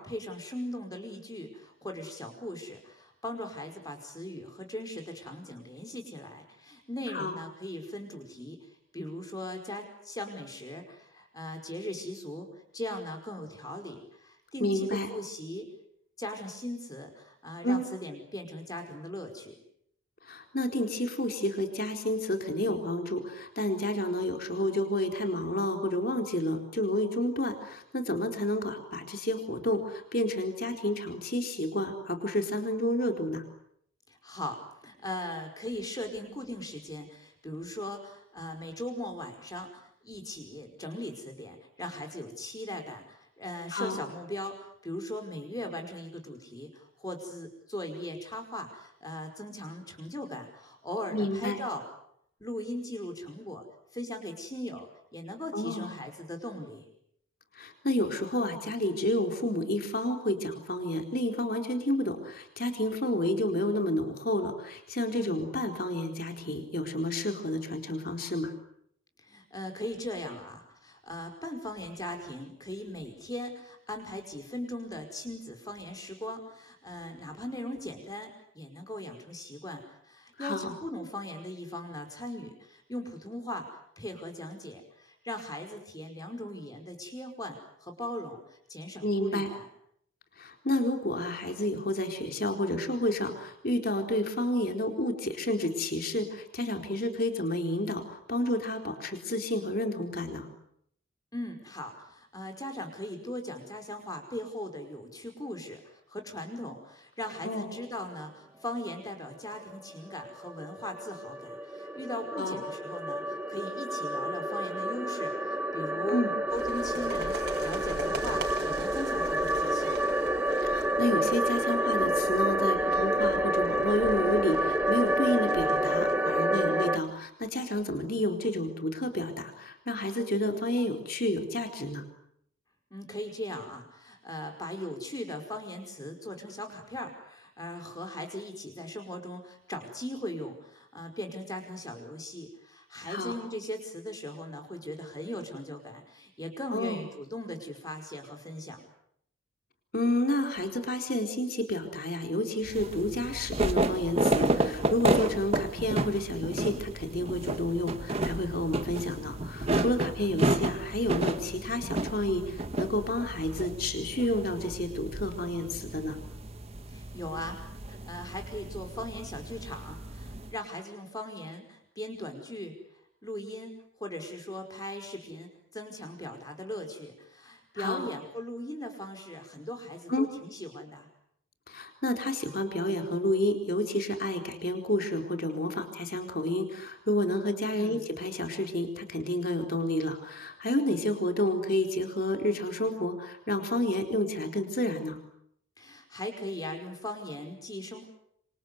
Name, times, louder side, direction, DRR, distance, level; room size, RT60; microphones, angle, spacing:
voice 1, 0.0-15.7 16.2-19.6 34.1-51.8 52.4-53.6 53.9-54.9 55.1-56.8 65.1-65.4 69.2-83.7 84.0-89.7 101.3-116.2 116.5-117.4 117.6-120.0 132.9-148.8 166.9-167.6 167.9-172.7 173.2-181.1 187.7-188.1 195.8-198.1, left 1 dB, 20° left, 5 dB, 5.1 m, -39 dB
voice 2, 14.6-15.1 17.6-17.9 20.2-33.4 43.7-44.0 51.1-51.6 55.5-55.9 57.6-68.5 80.4-80.7 89.0-89.5 90.4-100.5 107.4-107.7 112.4-112.6 116.1-116.3 120.6-132.0 143.0-143.3 146.7-147.0 149.9-166.2 177.8-178.1 180.1-180.3 181.7-195.2, left 1 dB, 50° left, 5 dB, 4.2 m, -30 dB
sound 1, 109.7-127.0, right 1 dB, 10° right, 1.2 m, -29 dB
sound 2, 116.5-126.1, right 2 dB, 55° right, 5.3 m, -42 dB
sound 3, 152.6-170.5, right 1 dB, 30° right, 1.5 m, -32 dB
26.5 x 26.5 x 8.1 m, 0.70 s
head